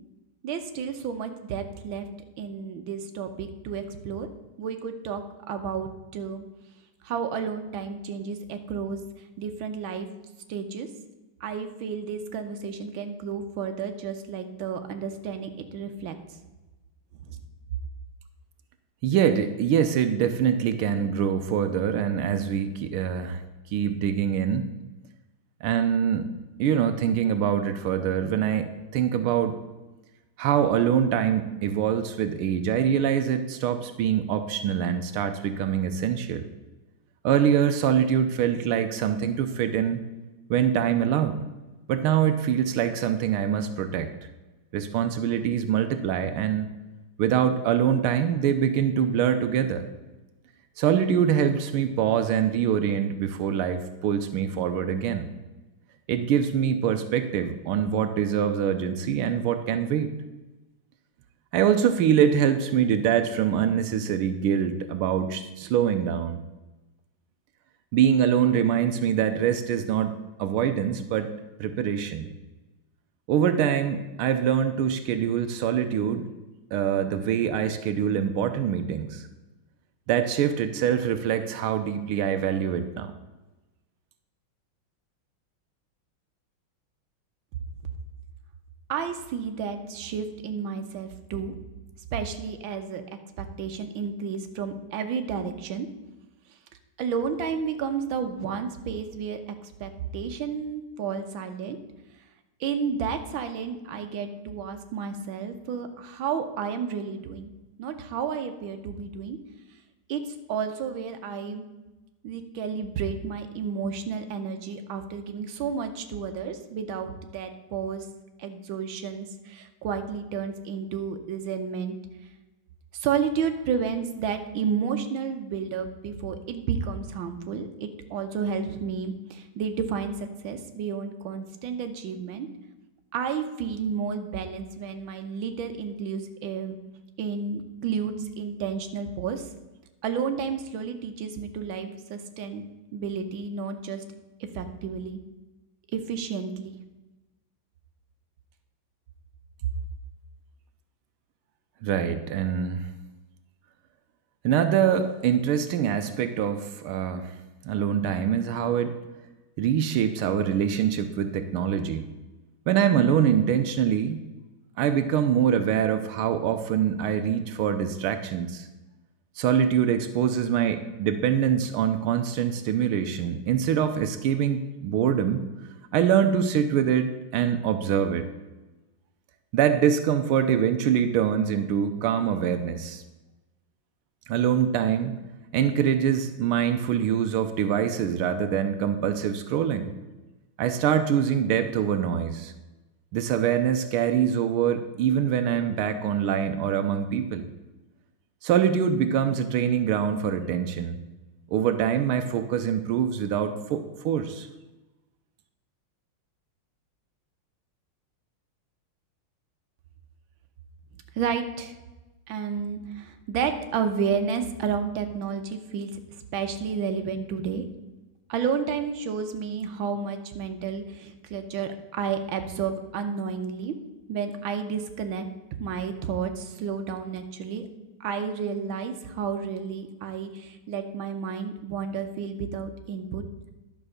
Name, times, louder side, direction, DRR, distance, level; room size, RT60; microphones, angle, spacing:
voice 1, 0.4-2.1 2.4-4.3 4.6-6.4 7.0-9.0 9.4-10.1 10.5-10.9 11.4-16.2 17.3-17.4 88.9-91.6 92.1-93.0 93.4-95.9 97.0-101.8 102.6-107.5 107.8-109.4 110.1-111.6 112.2-118.1 118.4-122.0 122.9-132.5 133.1-136.8 137.2-139.5 140.0-142.6 142.9-144.0 144.4-145.2 145.9-146.8 211.1-211.8 212.3-216.0 216.3-217.7 218.3-223.8 224.1-225.3 225.6-227.7 228.0-233.2, right 6 dB, 70° right, 7 dB, 1.6 m, -31 dB
voice 2, 19.0-23.4 23.7-24.7 25.6-26.3 26.6-29.6 30.4-36.5 37.2-40.0 40.5-41.4 41.9-44.1 44.7-46.7 47.2-49.9 50.8-55.3 56.1-60.1 61.5-66.4 67.9-71.3 71.6-72.3 73.3-76.2 76.7-79.3 80.1-83.1 151.8-152.9 154.4-157.3 157.6-158.9 159.6-162.1 162.7-164.2 164.8-168.7 169.4-175.4 175.9-178.3 179.5-183.0 184.3-185.2 185.5-189.9 190.6-192.5 193.1-197.5 198.4-201.0 201.5-204.5, right 9 dB, 90° right, 8 dB, 1.5 m, -24 dB
11.0 x 5.9 x 6.5 m, 1.1 s
omnidirectional pair, 2.4 m